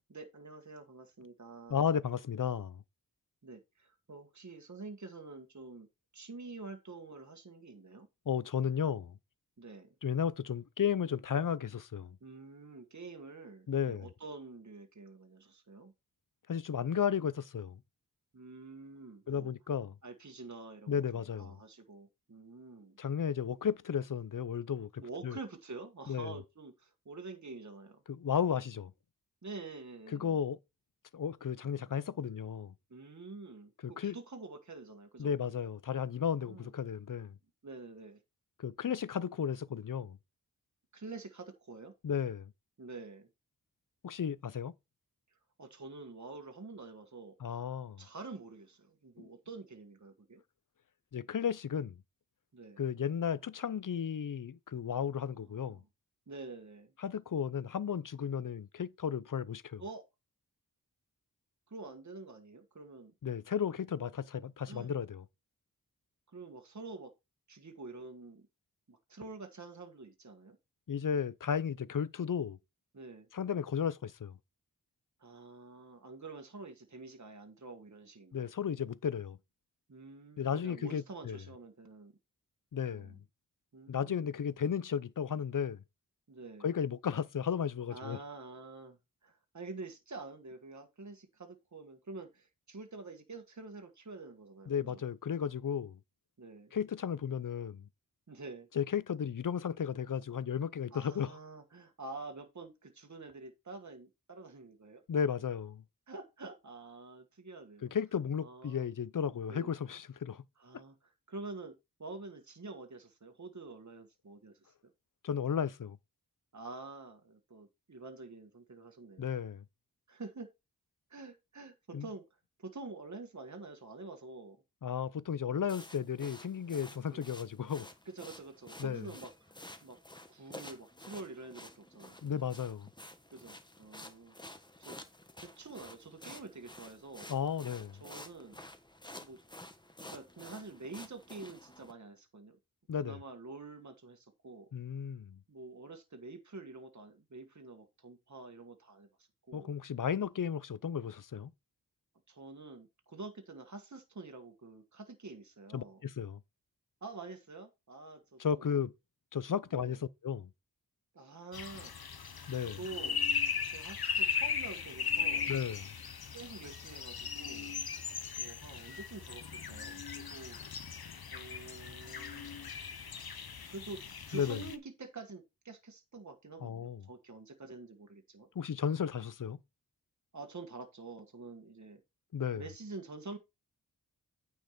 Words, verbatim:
네, 안녕하세요. 반갑습니다. 아 네 반갑습니다. 네. 어 혹시 선생님께서는 좀 취미 활동을 하시는 게 있나요? 어 저는요. 네. 좀 옛날부터 좀 게임을 좀 다양하게 했었어요. 음 게임을 네 네. 어떤 류의 게임을 많이 하셨어요? 사실 좀 안 가리고 했었어요. 음 그러다 뭐 보니까 알피지나 이런 네네 것도 다 맞아요. 하시고. 음. 작년에 이제 워크래프트를 했었는데요. 월드 오브 워크래프트를. 워크래프트요? 네. 아 좀 오래된 게임이잖아요. 그 와우 아시죠? 네 예예예예. 그거 어 그 작년에 잠깐 했었거든요. 음. 그 그거 클 구독하고 막 해야 되잖아요. 네 그죠? 맞아요. 달에 한 이만 원 내고 음. 구독해야 되는데 네네네. 그 클래식 하드코어를 했었거든요. 클래식 하드코어요? 네. 네. 혹시 아세요? 아 저는 와우를 한 번도 안 해 봐서 아. 잘은 모르겠어요. 뭐 어떤 개념인가요, 그게? 이제 클래식은 네. 그 옛날 초창기 그 와우를 하는 거고요. 네네네. 하드코어는 한 번 죽으면은 캐릭터를 부활 못 시켜요. 어? 그러면 안 되는 거 아니에요? 그러면 네. 새로 캐릭터를 마 다시 잘 다시 만들어야 돼요. 그러면 막 서로 막 죽이고 이런 막 트롤 같이 하는 사람들도 있지 않아요? 이제 다행히 이제 결투도 네. 상대방이 거절할 수가 있어요. 아 안 그러면 서로 이제 데미지가 아예 안 들어가고 이런 네. 식인가요? 서로 이제 못 때려요. 음. 근데 아 나중에 그냥 그게 몬스터만 네. 조심하면 되는 네. 그런 나중에 근데 음. 그게 되는 지역이 있다고 하는데 네. 거기까지 못 가 봤어요, 하도 많이 죽어 아 가지고요. 아. 아니 근데 쉽지 않은데요. 그게 하 클래식 하드코어면 그러면 죽을 때마다 이제 계속 새로새로 키워야 되는 거잖아요. 네 그죠? 맞아요. 그래 가지고 네. 캐릭터 창을 보면은 네. 제 캐릭터들이 유령 상태가 돼 가지고 한 열 몇 개가 있더라고요. 아. 아 몇 번 그 죽은 애들이 따라다니 따라다니는 거예요? 네 맞아요. 아 그 특이하네요. 캐릭터 목록 이게 아 이제 있더라고요, 해골 네. 섬유 상태로. 아 그러면은 와우면은 진영 어디 하셨어요? 호드, 얼라이언스 뭐 어디 하셨어요? 저는 얼라 했어요. 아 또 일반적인 선택을 하셨네요. 네. 근 보통 보통 얼라이언스 많이 하나요? 저 안 해 봐서. 아 보통 이제 얼라이언스 애들이 생긴 게 정상적이어 가지고 그쵸, 그쵸, 그쵸. 네. 호드는 막 막 굴 막 트롤 이런 애들밖에 없잖아요. 네 맞아요. 그죠? 어. 저 대충은 알아요. 저도 게임을 되게 좋아해서 아 네. 저는 뭐 그러니까 근데 사실 메이저 게임은 진짜 많이 안 했었거든요. 네네. 그나마 롤만 좀 했었고 음. 뭐 어렸을 때 메이플 이런 것도 안 메이플이나 막 던파 이런 거 다 안 해 어 그럼 봤었고 혹시 마이너 게임을 혹시 어떤 걸 보셨어요? 저는 고등학교 때는 하스스톤이라고 그 카드 게임 저 많이 있어요. 했어요. 아 많이 했어요? 아 저 저도 그 저 중학교 때 많이 네. 했었고요. 아. 네. 저도 저 하스스톤 처음 나올 때부터 네. 계속 열심히 해 가지고 저 한 언제쯤 접었을까요? 그래도 어 그래도 그 네네. 성인기 때까진 계속 했었던 것 같긴 하거든요. 어. 정확히 언제까지 했는지 모르겠지만. 혹시 전설 다셨어요? 아 전 달았죠. 저는 이제 매 네. 시즌 전설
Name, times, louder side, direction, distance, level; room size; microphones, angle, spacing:
voice 1, 0.0-1.9 3.4-5.9 6.1-8.1 9.6-9.9 12.2-15.9 18.3-19.5 20.0-23.0 25.0-28.0 29.4-30.4 32.9-35.3 36.4-36.7 37.6-38.2 40.9-41.9 42.8-43.3 45.6-47.6 48.0-50.4 52.5-52.8 55.5-55.8 56.3-56.9 59.8-60.0 61.7-63.1 64.7-64.9 66.3-67.1 67.5-68.5 68.9-70.6 72.9-73.3 75.2-78.5 79.9-82.1 82.9-83.2 83.7-84.3 86.3-86.7 87.9-95.0 96.4-96.7 98.3-98.7 100.9-105.0 106.1-107.9 108.4-108.9 109.5-109.7 110.6-114.7 116.5-119.2 120.1-120.5 121.1-122.2 122.6-124.6 127.1-127.3 128.0-130.0 130.3-132.5 133.3-134.4 134.8-135.0 135.4-137.3 138.0-138.6 139.2-139.4 140.0-142.6 143.0-144.7 145.5-149.1 149.5-149.7 152.3-156.0 157.0-158.6 159.7-160.0 161.1-161.9 162.4-163.2 163.7-165.5 166.3-167.7 168.4-170.6 171.3-172.8 173.7-174.0 174.3-178.5 180.3-182.0 182.5-183.4, right 3 dB, 50° right, 1.6 m, -47 dB
voice 2, 1.7-2.8 8.3-9.1 10.0-12.2 13.7-14.1 16.5-17.8 19.3-19.9 20.9-21.6 23.0-25.4 26.1-26.3 28.1-28.9 30.1-30.6 31.1-32.7 33.8-34.2 35.2-37.3 38.6-40.2 42.0-42.5 44.0-44.7 47.4-48.0 49.2-49.3 51.1-52.0 52.8-55.8 57.0-59.8 63.2-65.2 70.9-72.6 73.3-74.4 78.3-79.4 80.4-81.4 82.7-83.2 83.9-85.8 86.6-88.2 94.7-96.0 96.7-97.8 98.8-101.4 105.1-105.8 107.8-110.4 115.2-116.0 119.2-119.6 121.9-122.0 124.8-127.9 128.8-129.1 132.2-132.9 137.3-138.0 142.9-143.2 144.7-145.4 149.5-151.5 155.7-156.4 158.4-158.9 159.3-160.5 162.5-162.8 165.5-165.9 174.3-174.6 176.6-177.0 178.6-179.6 182.3-182.6, left 7 dB, 60° left, 0.6 m, -34 dB
sound 1, 125.7-141.9, left 1 dB, 10° left, 1.3 m, -52 dB
sound 2, 161.5-174.8, left 6 dB, 75° left, 1.0 m, -37 dB
9.1 x 4.6 x 5.1 m
wide cardioid pair, 55°, 37 cm